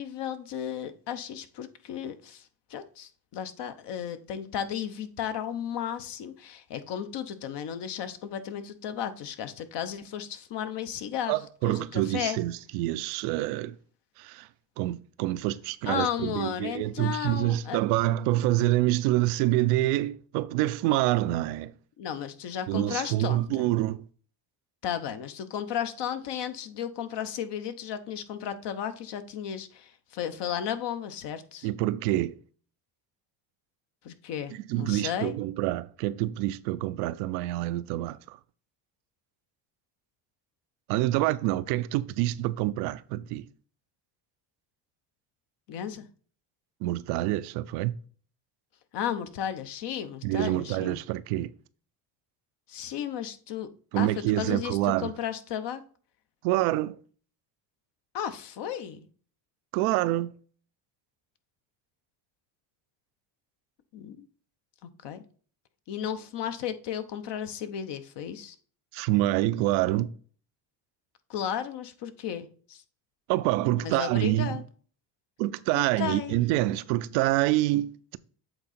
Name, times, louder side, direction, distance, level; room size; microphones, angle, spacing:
voice 1, 0.0-11.4 11.6-12.4 15.9-17.8 22.0-23.7 24.8-31.7 34.0-35.3 45.7-46.1 48.9-51.0 52.7-55.8 58.1-59.0 63.9-64.2 64.8-65.2 65.9-68.6 71.3-72.8 73.8-74.6 76.0-76.4, left 9 dB, 55° left, 1.0 m, -34 dB
voice 2, 11.3-13.8 14.2-14.5 14.8-21.7 22.7-24.0 31.6-32.4 34.7-38.4 40.9-43.5 46.8-48.0 50.2-51.5 53.9-55.1 56.4-57.0 59.7-60.3 68.9-70.1 73.3-74.6 75.4-78.2, right 16 dB, 85° right, 0.6 m, -27 dB
8.0 x 3.8 x 4.2 m
supercardioid pair, 100°, 49 cm